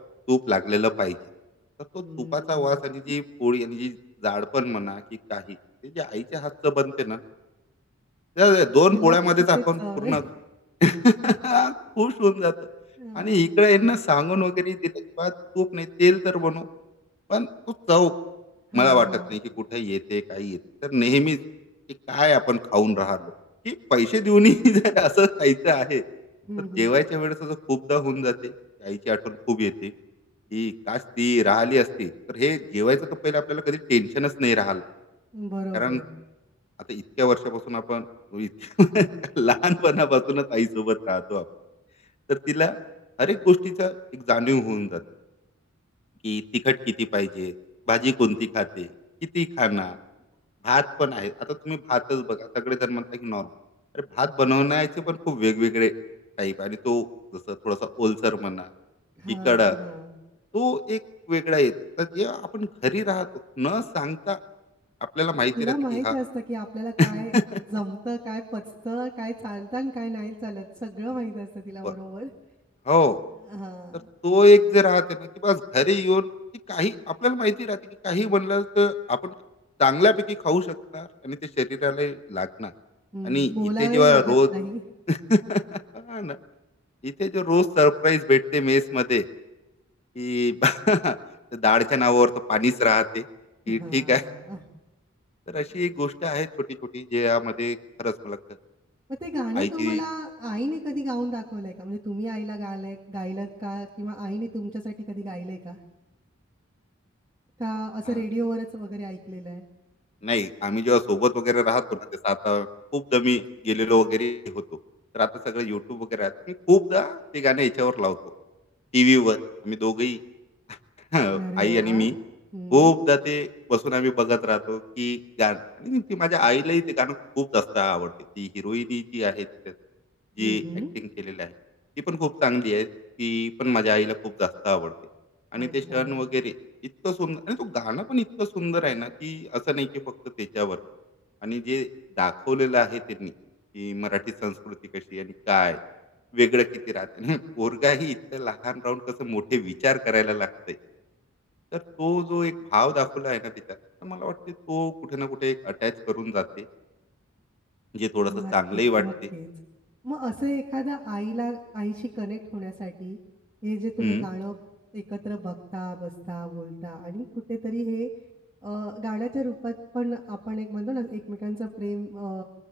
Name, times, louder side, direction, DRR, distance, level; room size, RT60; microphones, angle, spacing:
voice 1, 0.3-1.2 1.9-4.0 4.2-5.0 5.3-5.4 5.9-7.2 8.4-10.2 10.8-12.5 13.1-14.9 15.2-16.7 17.3-17.5 17.9-18.1 18.7-21.4 22.1-23.3 23.6-26.0 26.8-28.5 28.8-29.9 30.5-33.0 33.2-34.8 35.7-36.0 36.9-38.0 38.3-39.1 39.4-41.4 42.3-42.8 43.2-45.0 46.2-47.5 47.9-48.9 49.3-49.9 50.6-51.3 51.6-53.5 53.9-55.9 56.4-57.1 57.5-58.7 59.4-59.8 60.5-61.0 61.3-63.3 63.6-64.4 65.2-65.5 65.9-66.1 67.0-67.6 71.8-71.9 72.9-73.2 74.2-76.3 76.7-77.8 78.0-79.3 79.8-82.7 83.2-83.5 83.8-84.5 85.1-86.4 87.0-89.2 90.2-91.2 91.5-93.2 93.7-94.2 95.5-96.5 96.9-98.4 99.6-100.0 110.2-112.0 112.2-112.7 112.9-114.6 115.1-116.3 116.7-118.2 118.9-119.4 119.6-120.2 121.1-122.1 122.7-128.1 128.4-129.4 130.4-130.6 131.0-131.5 132.1-132.9 133.2-134.9 135.5-136.5 137.0-139.9 140.4-140.8 141.4-141.9 142.2-143.3 143.7-144.7 145.1-145.8 146.3-150.7 151.7-153.4 154.0-154.3 154.7-156.6 157.9-159.0 164.0-164.2, left 2 dB, 30° left, 10 dB, 1.0 m, -23 dB
voice 2, 2.0-2.7 8.9-9.2 9.5-10.2 13.0-13.5 18.7-19.3 26.5-26.9 35.3-36.1 59.2-60.1 65.5-67.3 67.7-72.3 73.5-74.1 83.1-84.8 93.7-94.6 95.5-95.8 99.2-105.8 107.6-109.7 121.3-122.1 122.5-123.0 130.4-130.9 135.6-136.2 158.2-159.5 160.0-163.2 163.6-164.6 164.9-168.1 168.6-172.4, right 1 dB, 20° right, -1 dB, 2.1 m, -32 dB
25.0 x 24.0 x 7.5 m, 1.0 s
head